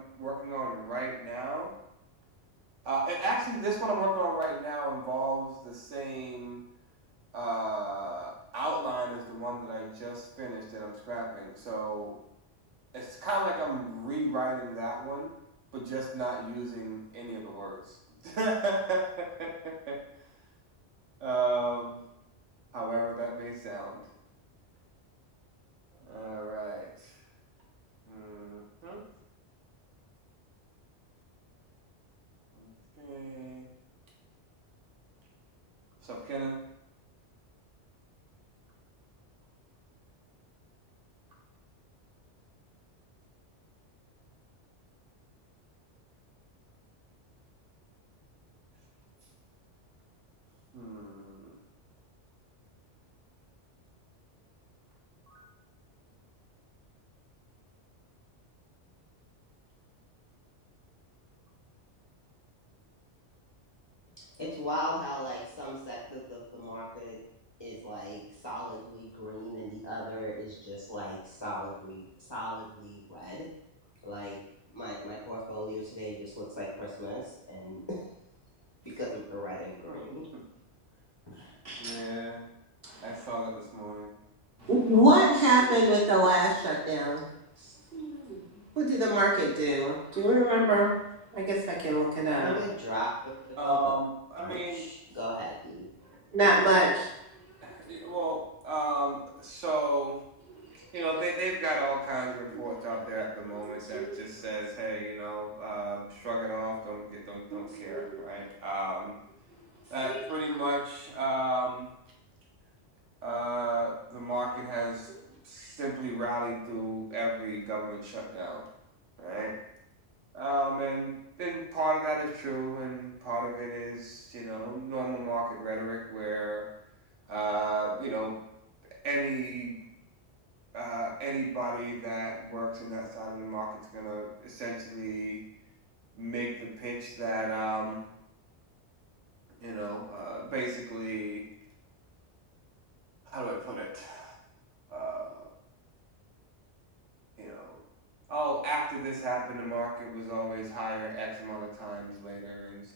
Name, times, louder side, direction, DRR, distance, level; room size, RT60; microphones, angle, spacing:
voice 1, 0.0-1.7 2.8-6.6 7.3-12.2 12.9-15.3 15.7-18.0 18.2-20.0 21.2-22.0 22.7-24.0 26.1-27.1 28.1-29.0 32.6-33.7 36.0-36.6 50.7-51.6 55.3-55.4 79.9-80.2 81.8-82.5 83.0-84.1 93.6-94.9 97.6-100.2 100.9-109.2 109.9-111.9 113.2-115.1 115.4-118.6 119.2-119.6 120.3-126.7 127.3-128.4 129.0-129.8 130.7-135.4 136.1-138.0 139.6-141.4 143.3-144.3 144.9-145.5 147.4-147.8 148.3-152.9, right 2 dB, 85° right, -1 dB, 1.1 m, -34 dB
voice 2, 64.4-67.2 67.6-73.5 74.0-74.4 74.7-78.1 78.8-80.2 81.3-81.5 92.3-93.3 93.6-93.8 94.4-95.9, equal, 25° left, -6 dB, 0.6 m, -38 dB
voice 3, 84.7-87.2 87.9-88.4 88.8-90.9 91.3-92.5 96.3-97.1 98.0-98.1 103.9-104.1 107.5-108.0, right 1 dB, 55° right, -4 dB, 1.1 m, -24 dB
3.7 x 3.6 x 2.2 m, 0.80 s
omnidirectional pair, 1.2 m